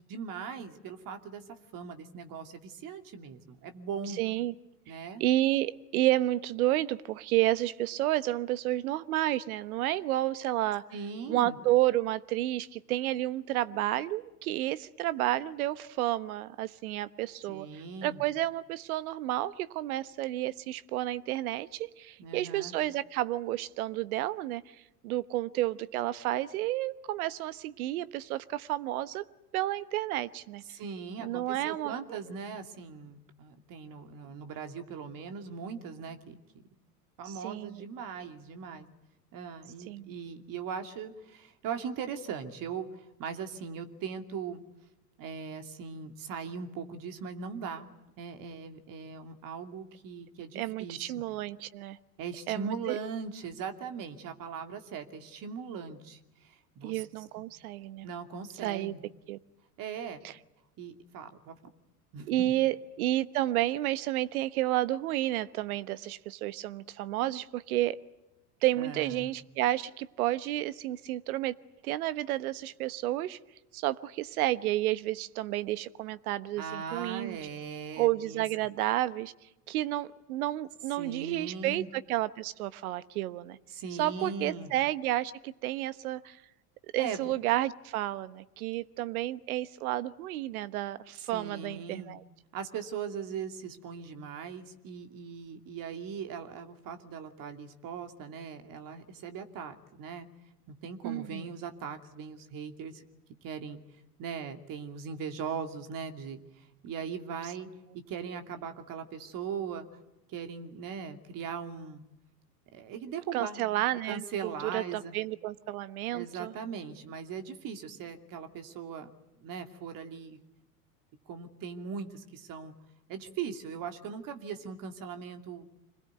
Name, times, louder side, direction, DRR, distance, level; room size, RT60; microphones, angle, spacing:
voice 1, 0.1-1.4 1.7-4.2 4.9-5.2 10.9-11.6 17.5-18.2 22.2-22.7 30.7-36.4 37.2-38.9 39.3-44.6 45.2-47.9 48.2-51.1 52.2-57.0 58.0-59.0 59.8-60.2 60.8-61.6 62.1-62.5 68.8-69.3 76.6-78.5 81.0-81.9 83.7-84.7 87.0-87.3 91.2-92.2 92.5-100.3 100.7-103.0 103.4-103.8 104.2-107.7 108.1-109.9 110.3-112.0 112.7-115.2 116.1-119.1 119.4-120.4 121.3-122.7 123.1-125.7, right 6 dB, 45° right, 7 dB, 2.8 m, -39 dB
voice 2, 4.2-4.5 4.9-5.0 5.2-10.8 11.3-24.6 25.0-29.3 29.5-30.6 31.2-32.2 37.3-37.8 39.9-40.2 50.5-52.0 52.5-52.9 56.8-58.1 58.6-58.9 59.3-59.4 60.2-60.3 62.3-68.0 68.6-71.5 71.8-73.4 73.7-77.4 78.0-79.3 79.7-83.6 84.0-86.4 86.9-92.2 101.0-101.4 113.3-116.5, right 15 dB, 65° right, 16 dB, 1.2 m, -31 dB
26.0 x 21.0 x 9.4 m, 0.96 s
hypercardioid pair, 85°, 47 cm